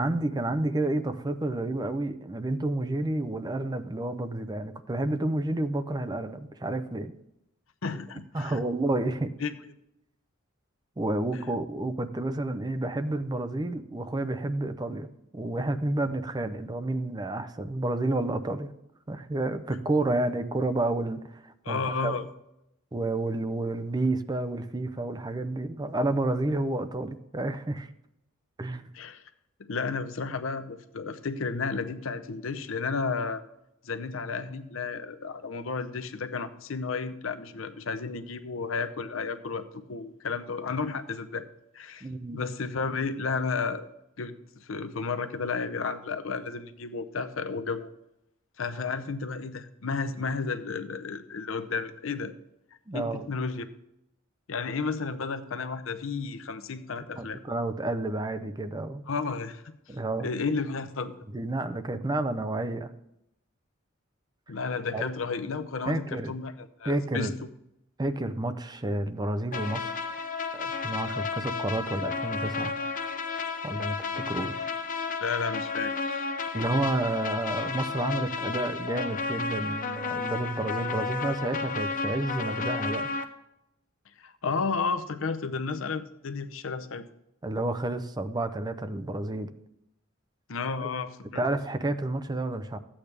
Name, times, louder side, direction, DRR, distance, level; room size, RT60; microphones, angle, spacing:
voice 1, 0.0-7.1 8.3-9.3 11.0-18.7 19.1-22.1 22.9-27.9 28.6-28.9 42.0-42.4 52.9-53.2 57.2-59.0 59.9-60.3 61.3-62.9 64.9-65.1 65.9-66.3 66.8-67.4 68.0-70.1 70.5-72.7 73.6-74.7 76.5-83.1 87.4-89.5 90.8-90.9 91.3-92.8, right 2 dB, 20° right, 11 dB, 0.5 m, -30 dB
voice 2, 7.8-8.6 9.4-9.5 21.6-22.2 28.9-29.2 29.6-33.4 33.8-41.5 41.7-43.9 44.2-47.9 48.6-52.3 52.9-53.7 54.5-57.4 59.1-61.2 64.5-67.5 75.2-76.3 84.2-87.1 90.5-91.4, left 4 dB, 70° left, 10 dB, 0.7 m, -32 dB
sound 1, 69.5-83.2, left 4 dB, 40° left, 0.8 m, -32 dB
13.5 x 8.7 x 3.3 m, 0.84 s
head